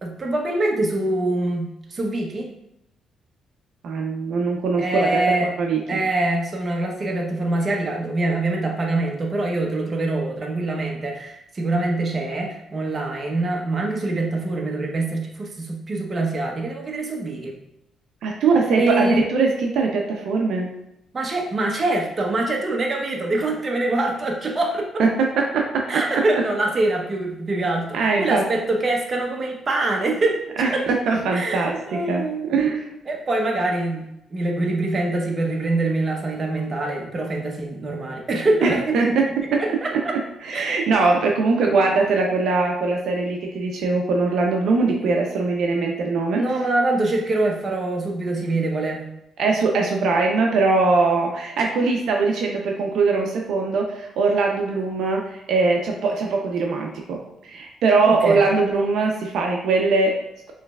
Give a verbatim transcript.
Probabilmente su, su Viki. Ah, non, non conosco la piattaforma Eh, Wiki. eh, sono una classica piattaforma asiatica, ovvia- ovviamente a pagamento, però io te lo troverò tranquillamente. Sicuramente c'è online, ma anche sulle piattaforme dovrebbe esserci, forse su- più su quella asiatica. Devo vedere su Viki. Ah, tu sei pa- E addirittura iscritta alle piattaforme? Ma, c'è- ma certo, ma c'è- tu non hai capito di quante me ne guardo al giorno. No, la sera più, più che altro. Ah, Io le infatti. aspetto che escano come il pane. Cioè, Fantastica. e poi magari mi leggo i libri fantasy per riprendermi la sanità mentale, però fantasy normali. No, per- comunque guardatela quella, quella serie lì che ti dicevo con Orlando Bloom, di cui adesso non mi viene in mente il nome. No, ma tanto cercherò e farò subito, si vede qual è. È su, è su Prime, però ecco lì stavo dicendo per concludere un secondo, Orlando Bloom eh, c'è po- c'è poco di romantico, però Ok. Orlando Bloom si fa di quelle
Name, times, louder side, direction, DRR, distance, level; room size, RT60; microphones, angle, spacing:
voice 1, 0.0-2.5 4.8-5.5 5.9-17.5 18.8-19.2 21.1-24.9 25.9-30.4 30.7-30.9 31.3-32.5 33.1-34.0 34.3-39.2 39.6-40.2 40.5-40.8 46.4-49.1 58.1-58.4, right 2 dB, 35° right, 0 dB, 1.0 m, -24 dB
voice 2, 3.8-5.1 5.4-6.0 18.2-20.7 25.0-25.8 27.9-28.4 30.6-32.9 38.6-39.2 39.5-39.6 40.4-46.4 49.4-60.2, right 4 dB, 75° right, 1 dB, 0.6 m, -21 dB
5.5 x 3.2 x 2.4 m, 0.83 s
cardioid pair, 90°, 0 cm